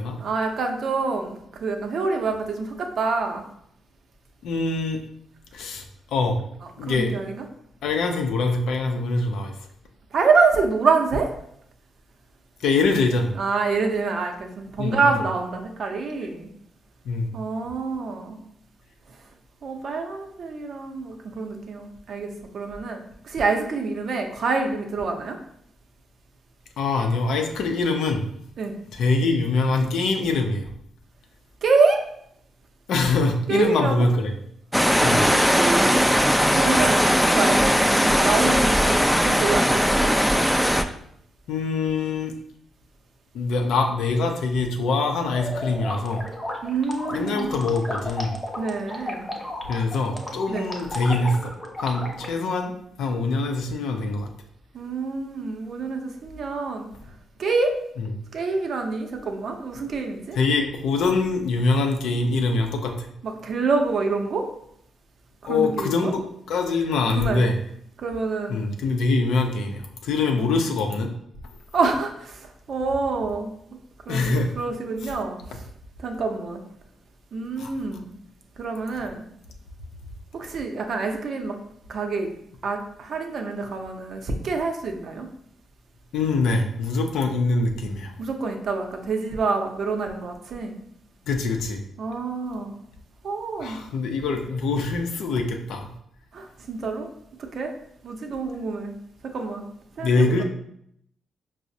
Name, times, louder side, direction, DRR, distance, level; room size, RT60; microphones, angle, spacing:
voice 1, 0.2-3.4 6.8-7.4 10.1-11.3 13.4-16.5 17.3-18.4 19.6-25.4 28.6-28.7 31.6-32.0 33.5-34.1 35.0-36.1 36.5-40.1 46.6-47.6 48.6-49.3 50.5-50.7 54.7-56.9 57.4-57.7 58.3-60.4 63.2-64.5 65.5-66.1 67.2-67.5 68.0-68.7 70.3-70.5 71.7-73.5 74.1-75.4 76.0-76.6 77.3-78.1 78.6-79.2 80.3-81.5 81.9-82.3 82.6-85.3 88.2-90.8 92.0-92.7 93.2-93.8 96.3-97.1 97.4-97.7 98.0-99.0 99.3-99.6 100.0-100.4, right 4 dB, 65° right, 4 dB, 0.5 m, -26 dB
voice 2, 4.4-5.0 5.5-5.8 6.1-6.4 6.8-7.1 7.8-9.5 12.6-13.3 14.8-15.2 17.1-17.3 26.8-28.2 28.9-30.6 32.9-34.3 35.0-35.2 41.5-42.3 43.3-46.2 47.1-48.3 49.7-51.5 51.8-52.7 53.0-54.3 58.0-58.1 60.3-63.1 65.5-66.2 66.5-67.6 68.5-71.1 74.1-74.5 75.0-75.1 77.6-77.7 86.1-88.1 91.3-91.8 93.6-95.9 100.0-100.4, left 3 dB, 80° left, 4 dB, 0.5 m, -24 dB
sound 1, 34.7-40.8, equal, ahead, 0.3 m, -19 dB
sound 2, 45.3-52.3, left 1 dB, 15° left, 0.8 m, -33 dB
4.7 x 2.0 x 2.6 m, 0.71 s
supercardioid pair, 65°, 0 cm